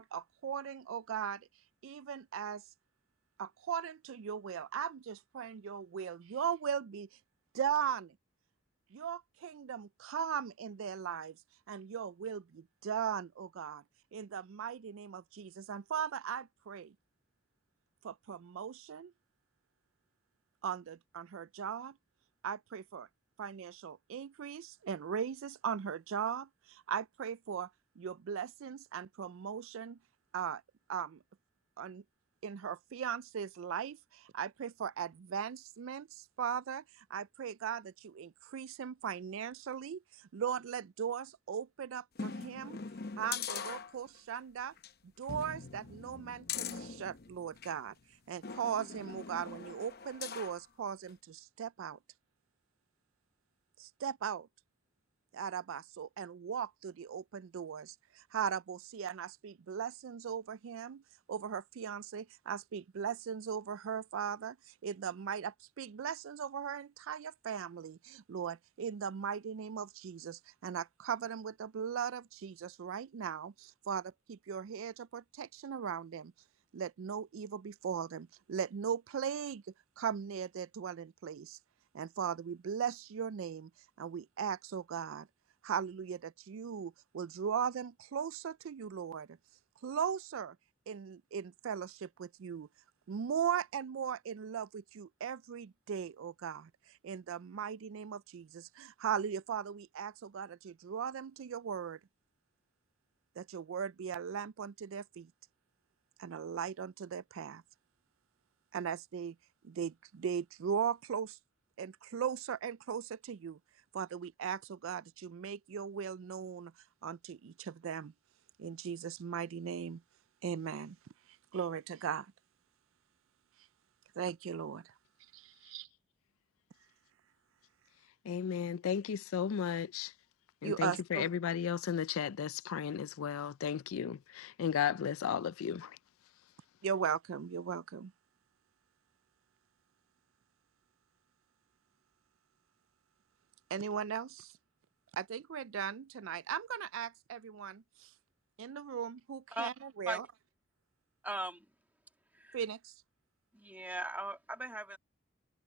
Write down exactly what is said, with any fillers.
according, oh God, even as according to your will. I'm just praying your will. Your will be done. Your kingdom come in their lives, and your will be done, oh God, in the mighty name of Jesus. And Father, I pray for promotion on the on her job. I pray for financial increase and raises on her job. I pray for your blessings and promotion uh, um, on in her fiance's life. I pray for advancements, Father. I pray, God, that you increase him financially. Lord, let doors open up for him. Doors that no man can shut, Lord God. And cause him, oh God, when you open the doors, cause him to step out. Step out. Arabaso, and walk through the open doors. Harabosi, and I speak blessings over him, over her fiance. I speak blessings over her, Father, in the might. I speak blessings over her entire family, Lord, in the mighty name of Jesus. And I cover them with the blood of Jesus right now. Father, keep your hedge of protection around them. Let no evil befall them. Let no plague come near their dwelling place. And Father, we bless your name, and we ask, oh God, hallelujah, that you will draw them closer to you, Lord, closer in, in fellowship with you, more and more in love with you every day, oh God, in the mighty name of Jesus. Hallelujah. Father, we ask, oh God, that you draw them to your word, that your word be a lamp unto their feet and a light unto their path. And as they they they draw close and closer and closer to you, Father, we ask, oh God, that you make your will known unto each of them. In Jesus' mighty name, amen. Glory to God. Thank you, Lord. Amen. Thank you so much. And You thank are you for so, everybody else in the chat that's praying as well. Thank you. And God bless all of you. you're welcome. You're welcome. Anyone else? I think we're done tonight. I'm going to ask everyone in the room who Um, can and will. like, um, Phoenix. yeah, I, I've been having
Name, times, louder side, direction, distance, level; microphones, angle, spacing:
voice 1, 0.0-1.5 1.8-2.6 3.4-7.1 7.5-8.1 8.9-11.4 11.7-13.8 14.1-16.9 18.0-19.1 20.6-21.9 22.4-23.1 23.4-27.7 28.0-30.0 30.3-30.6 30.9-31.2 31.8-32.0 32.4-42.8 43.2-44.7 45.2-47.9 48.3-52.0 53.8-54.5 55.3-61.0 61.3-76.3 76.7-79.6 80.0-81.6 81.9-83.7 84.0-85.3 85.6-89.3 89.8-90.6 90.9-92.7 93.1-102.0 103.4-105.3 106.2-107.6 108.7-109.3 109.6-111.4 111.8-113.6 113.9-116.7 117.0-118.1 118.6-120.0 120.4-121.0 121.5-122.3 124.2-124.9 125.3-125.9 130.6-131.3 136.8-138.1 143.7-144.5 145.1-148.1 148.6-150.3 152.5-152.9, right 7 dB, 70° right, 0.4 m, -38 dB
sound 1, 42.1-44.4 44.8-44.9 45.3-47.8 48.4-50.6 51.1-51.2, left 6 dB, 45° left, 0.8 m, -42 dB
voice 2, 128.2-130.1 130.6-136.0, left 8 dB, 80° left, 0.4 m, -34 dB
voice 3, 151.2-151.7 152.3-152.6 153.5-155.0, right 1 dB, 10° right, 2.0 m, -39 dB
head